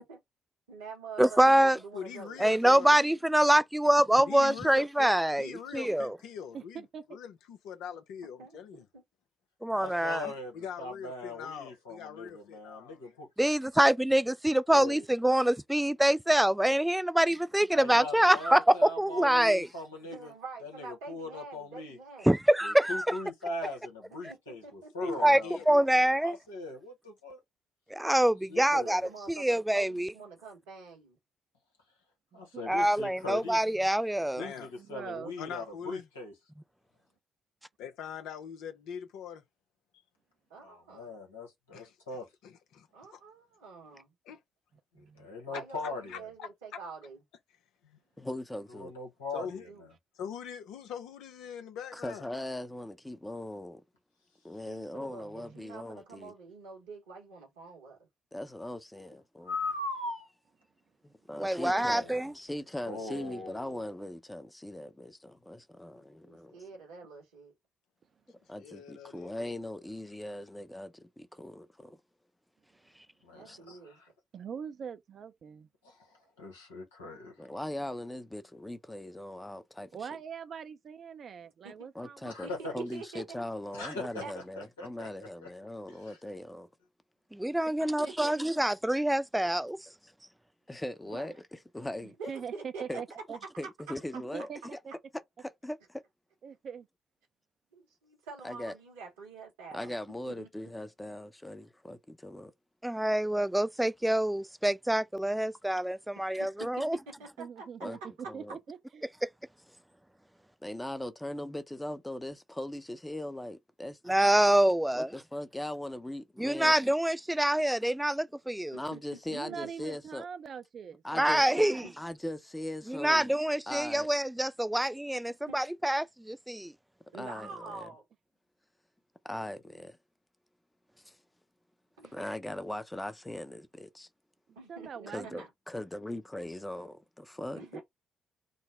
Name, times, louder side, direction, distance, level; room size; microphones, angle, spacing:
voice 1, 0.7-2.4 8.4-9.0 20.1-22.3 24.3-24.9 28.6-31.2 40.5-41.1 42.9-44.0 45.5-47.2 49.7-49.9 54.6-58.1 65.8-67.5 73.2-74.0 81.6-81.9 82.2-83.2 84.0-84.3 87.8-88.5 91.0-91.4 92.2-93.0 97.7-99.9 100.3-100.5 106.1-107.7 116.6-116.7 118.7-119.7 121.7-121.9 125.4-125.6 127.1-128.0 132.0-132.1 134.5-135.5 137.5-137.8, right 4 dB, 85° right, 1.4 m, -47 dB
voice 2, 1.2-1.8 2.4-6.2 9.6-10.3 13.4-19.7 22.3-23.2 25.0-25.4 25.7-26.4 27.9-29.0 29.3-30.1 32.7-34.5 61.4-62.3 87.3-89.8 102.8-107.0 109.2-109.3 114.1-115.1 116.4-118.8 121.2-121.8 122.9-126.7, right 1 dB, 10° right, 0.4 m, -25 dB
voice 3, 1.9-3.1 4.3-5.1 5.4-6.8 7.1-8.8 10.5-13.0 25.0-25.7 34.4-34.7 35.4-36.1 37.8-39.4 39.9-40.0 41.7-42.0 42.4-42.9 43.1-43.2 44.3-44.4 46.1-46.2 49.3-49.6 50.2-52.3 68.6-69.5, left 7 dB, 70° left, 0.6 m, -42 dB
voice 4, 9.7-13.3 14.7-15.1 17.7-20.3 20.6-22.0 22.6-27.4 28.5-29.0 32.3-33.6 34.3-36.3 40.6-42.3 45.2-46.3 47.8-48.0 48.7-49.9 59.4-60.3 61.6-62.2 62.8-63.8 73.2-74.1 75.8-77.5 82.3-82.7 83.7-85.5 85.9-86.2, left 2 dB, 90° left, 1.1 m, -40 dB
voice 5, 32.3-32.7 34.7-35.4 45.0-45.3 54.9-55.6 74.3-75.7 79.9-82.8 92.0-93.4 94.1-94.6 94.8-94.9 96.4-96.9 107.4-108.0 108.3-108.8 119.3-121.9 134.7-135.4, right 7 dB, 55° right, 0.6 m, -43 dB
voice 6, 48.2-48.9 51.9-53.8 54.4-56.3 58.3-59.5 61.0-62.1 62.3-66.6 68.3-72.0 73.4-73.6 77.4-80.2 81.9-86.7 90.7-92.2 92.9-93.0 93.6-94.8 95.1-96.0 98.4-98.7 99.7-102.5 107.8-108.0 108.3-108.6 110.6-114.0 114.9-116.7 118.8-120.2 121.0-121.7 122.0-123.3 123.7-124.1 127.2-127.9 129.2-130.0 131.0-131.2 132.1-134.1 135.1-137.8, left 1 dB, 15° left, 0.7 m, -40 dB
3.9 x 2.1 x 3.6 m
hypercardioid pair, 45°, 0 cm